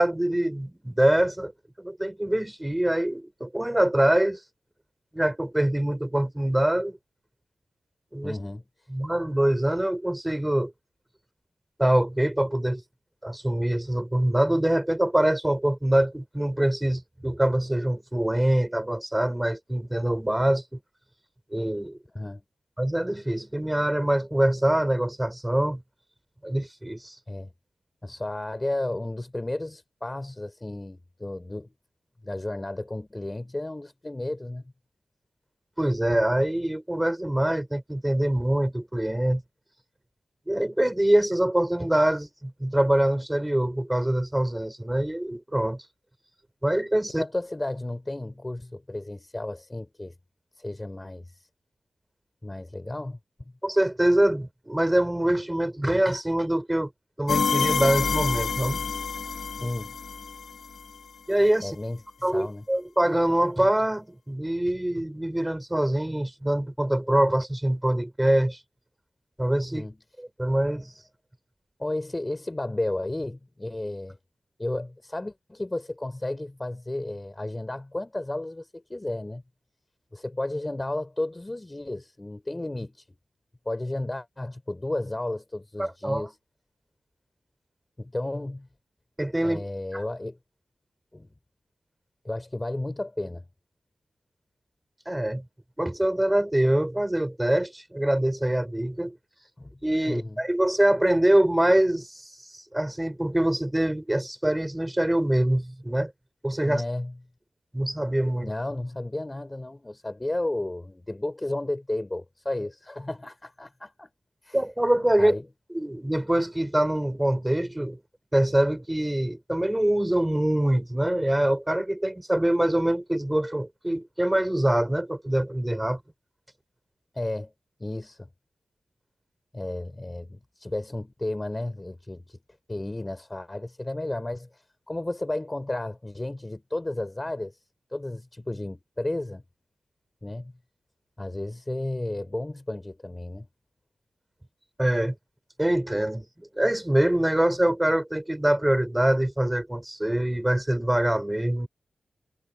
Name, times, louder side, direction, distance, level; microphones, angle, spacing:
voice 1, 0.0-1.5 1.8-4.4 5.1-7.0 8.1-8.4 8.9-10.7 11.8-12.8 13.2-20.8 21.5-22.0 22.8-25.8 26.4-27.2 35.8-39.4 40.5-45.8 46.6-47.2 53.6-56.9 57.2-58.8 61.3-61.8 62.2-68.6 69.4-69.9 70.2-70.9 85.8-86.3 89.2-89.6 89.9-90.0 95.1-95.5 95.8-99.2 99.8-102.2 102.5-106.1 106.4-106.8 107.7-108.5 114.5-115.4 115.7-118.0 118.3-126.0 144.8-145.2 145.6-151.7, right 1 dB, 15° right, 5.3 m, -24 dB
voice 2, 8.2-8.6 22.1-22.4 27.3-27.5 28.0-31.7 32.2-34.7 47.1-50.1 50.6-51.5 52.4-53.2 59.6-60.0 61.6-62.0 62.3-62.6 69.7-69.9 71.8-74.2 74.6-79.4 80.1-83.1 83.6-86.4 88.0-88.7 89.4-90.4 91.1-91.3 92.2-93.4 99.6-99.7 100.1-100.4 106.7-107.1 108.4-114.1 114.4-114.6 115.2-115.4 127.1-127.5 127.8-128.3 129.5-132.4 132.7-137.6 137.9-139.4 140.2-140.5 141.2-143.5, left 2 dB, 25° left, 6.3 m, -33 dB
sound 1, 57.3-61.0, left 5 dB, 80° left, 4.2 m, -27 dB
cardioid pair, 50°, 0 cm